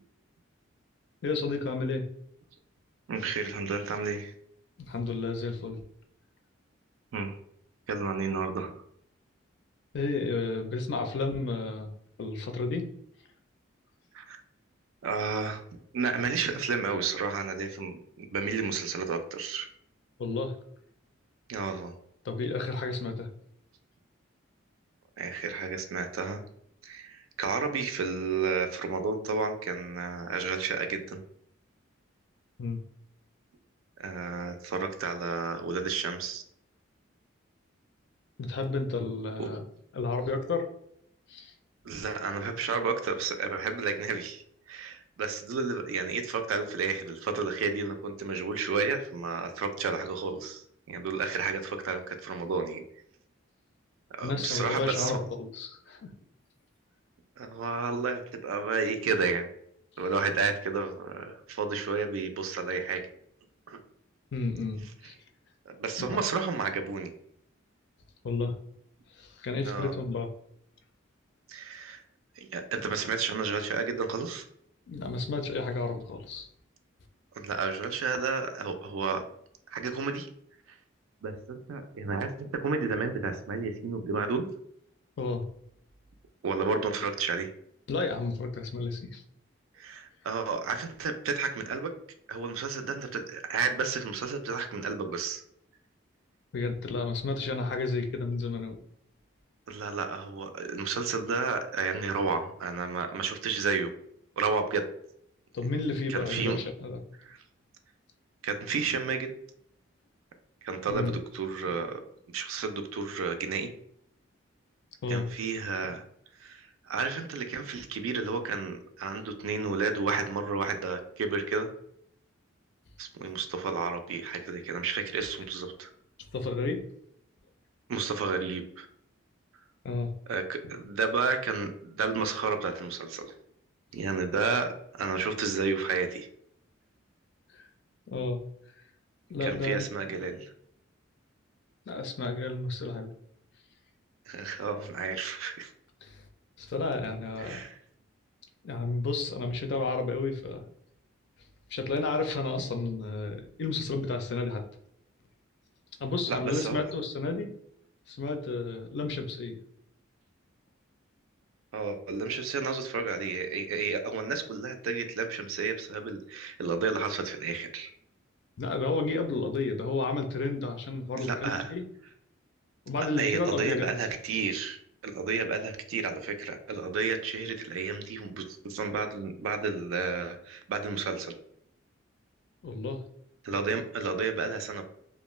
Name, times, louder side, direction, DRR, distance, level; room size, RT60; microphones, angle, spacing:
voice 1, 1.2-2.0 4.8-5.8 9.9-11.9 12.2-12.8 20.2-20.5 22.2-23.3 32.6-32.8 38.4-39.6 39.9-40.7 41.3-41.5 54.2-56.1 64.3-65.1 66.0-66.1 68.2-68.5 69.2-70.3 74.9-76.5 85.2-85.4 87.9-89.2 96.5-98.8 105.5-107.0 110.9-111.1 115.0-115.2 126.3-126.8 129.8-130.1 137.5-137.7 138.1-138.4 139.3-139.9 141.9-143.1 146.0-146.2 146.6-147.6 148.6-150.6 151.7-154.6 156.0-157.5 158.1-159.6 168.6-171.8 172.9-173.9 182.6-183.0, left 3 dB, 55° left, 6 dB, 0.4 m, -32 dB
voice 2, 3.1-4.3 7.1-7.4 7.9-8.8 14.1-14.4 15.0-15.6 15.9-19.7 21.5-21.9 25.2-26.4 26.8-31.2 34.0-36.4 39.4-39.5 41.8-44.4 44.7-52.8 54.2-55.2 57.4-59.5 60.0-63.0 63.7-63.8 65.7-67.1 69.6-69.9 71.5-72.0 72.4-74.4 77.4-79.2 79.7-80.3 81.2-84.5 86.4-87.5 89.8-91.9 92.3-95.4 99.7-103.9 104.4-104.8 106.1-106.7 107.2-107.4 108.4-109.3 110.6-112.0 112.3-113.7 115.1-116.0 116.4-121.7 123.0-125.9 127.9-128.9 130.3-133.3 133.9-136.3 139.4-140.5 144.3-145.7 147.4-147.7 156.3-156.8 161.7-167.9 171.1-171.7 173.2-181.4 183.4-184.8, right 5 dB, 85° right, 7 dB, 0.4 m, -31 dB
2.4 x 2.1 x 3.1 m, 0.72 s
head